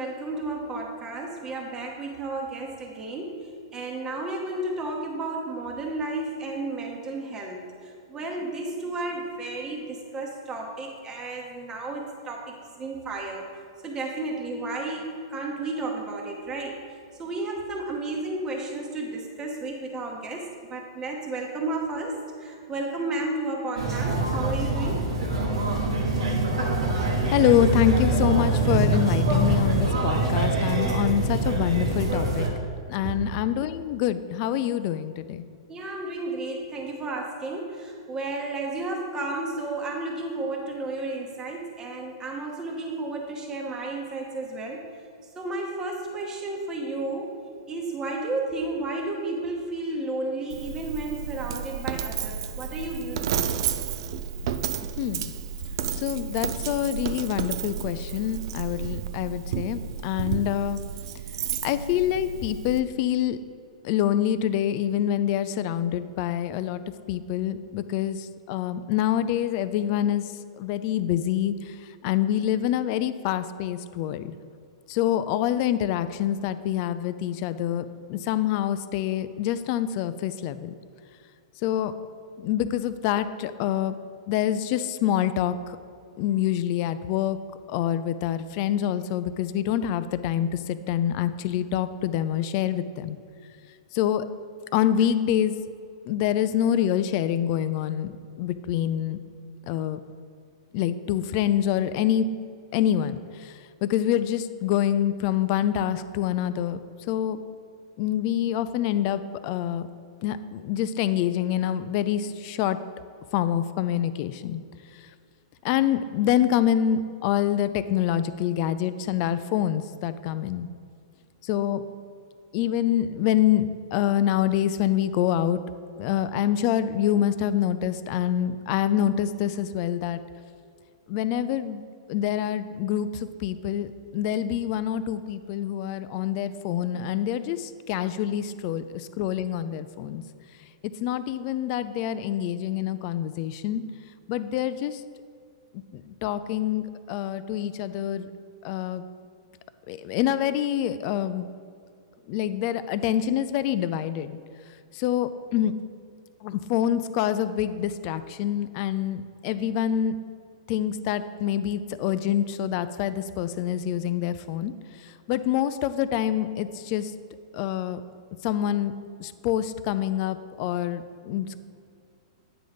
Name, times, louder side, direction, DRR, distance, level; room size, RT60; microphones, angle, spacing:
voice 1, 0.0-13.4 13.8-16.8 17.2-25.1 26.2-26.3 33.0-33.1 35.7-44.8 45.3-47.4 47.7-53.5, right 2 dB, 20° right, 0 dB, 1.0 m, -32 dB
sound 1, 23.8-32.5, right 2 dB, 85° right, 1.3 m, -24 dB
voice 2, 27.3-32.5 32.9-35.4 55.0-55.3 55.9-60.8 61.6-63.4 63.8-66.8 67.1-70.3 70.6-71.6 72.0-74.4 74.9-77.8 78.1-80.7 81.6-81.9 82.4-84.0 84.3-85.5 86.2-87.4 87.7-93.2 93.9-94.2 94.7-95.5 96.1-99.2 99.7-100.0 100.7-102.3 102.7-103.5 103.8-106.8 107.1-107.4 108.0-109.9 110.2-112.8 113.3-114.6 115.6-120.7 121.4-121.8 122.5-125.6 126.0-130.2 131.1-131.8 132.1-140.2 141.0-143.8 144.3-145.0 145.9-148.3 148.6-149.1 149.9-151.5 152.3-154.4 154.9-155.7 156.4-160.2 160.7-164.7 165.3-167.1 167.5-168.0 168.4-168.9 169.2-171.6, left 11 dB, 45° left, 13 dB, 0.4 m, -26 dB
Coin (dropping), 50.5-62.8, right 8 dB, 60° right, 0.4 m, -32 dB
8.9 x 3.9 x 5.0 m, 2.3 s
hypercardioid pair, 120°, 3 cm